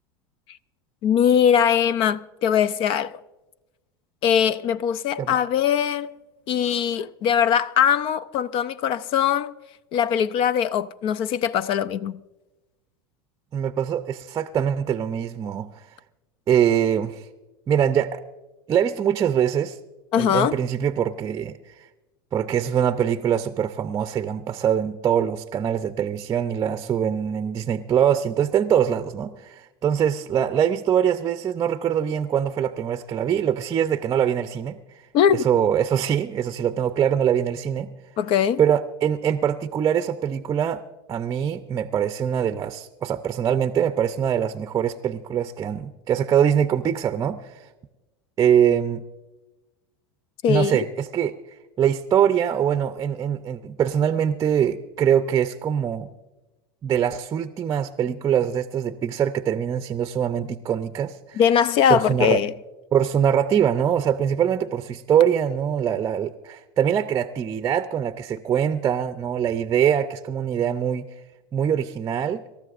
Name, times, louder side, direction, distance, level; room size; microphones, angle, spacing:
voice 1, 1.0-3.2 4.2-6.1 6.5-9.5 9.9-12.2 20.1-20.6 35.1-35.5 38.2-38.6 50.4-50.7 61.4-62.5, left 8 dB, 50° left, 0.6 m, -21 dB
voice 2, 13.5-15.7 16.5-17.3 17.7-18.2 18.7-19.8 20.2-21.9 22.3-34.8 35.3-37.9 38.6-40.8 41.1-47.7 48.4-49.0 50.5-51.4 51.8-56.1 56.8-61.4 61.9-62.4 62.9-71.0 71.5-72.4, right 9 dB, 30° right, 0.6 m, -23 dB
26.0 x 13.0 x 2.5 m
hypercardioid pair, 95°, 12 cm